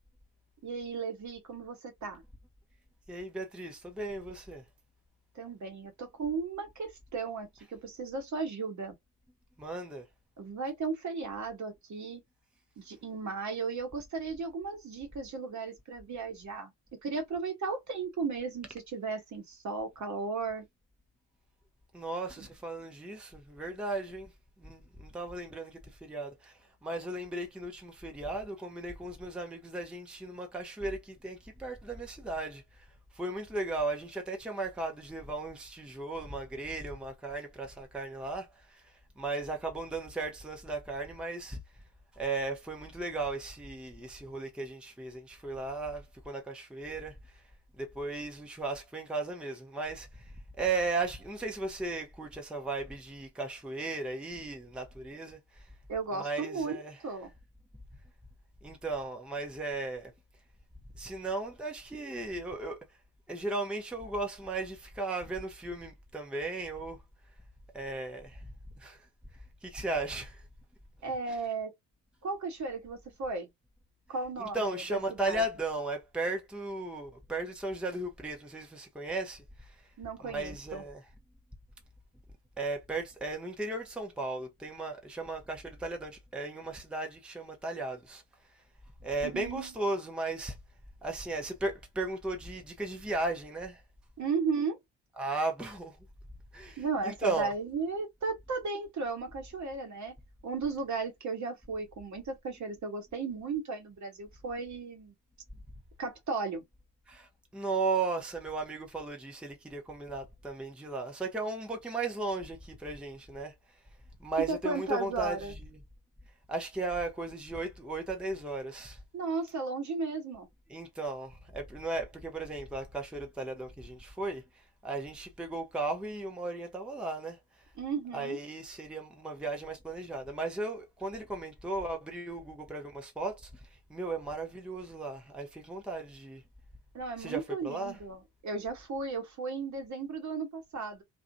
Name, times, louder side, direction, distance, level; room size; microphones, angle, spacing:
voice 1, 0.6-2.2 5.3-8.9 10.4-12.2 12.8-16.7 17.0-20.7 55.9-57.3 71.0-71.7 72.2-73.5 74.1-75.4 80.0-80.8 89.2-89.7 94.2-94.8 96.8-100.1 100.4-105.1 106.0-106.6 114.5-115.5 119.1-120.5 127.8-128.4 136.9-141.0, right 4 dB, 35° right, 0.9 m, -35 dB
voice 2, 3.1-4.6 9.6-10.0 21.9-24.3 24.6-32.9 33.1-41.6 42.1-47.4 47.8-55.7 56.1-57.0 58.6-60.1 60.9-62.8 63.3-67.0 67.7-68.5 68.8-69.1 69.6-70.4 71.0-71.4 74.5-79.8 80.2-81.0 82.6-88.2 89.0-90.6 91.0-93.8 95.2-96.0 96.5-97.5 107.1-113.5 114.2-115.8 116.5-119.0 120.7-127.4 128.1-133.6 133.9-136.4 137.2-138.0, right 2 dB, ahead, 0.7 m, -36 dB
2.5 x 2.1 x 2.5 m
figure-of-eight pair, 45°, 50 cm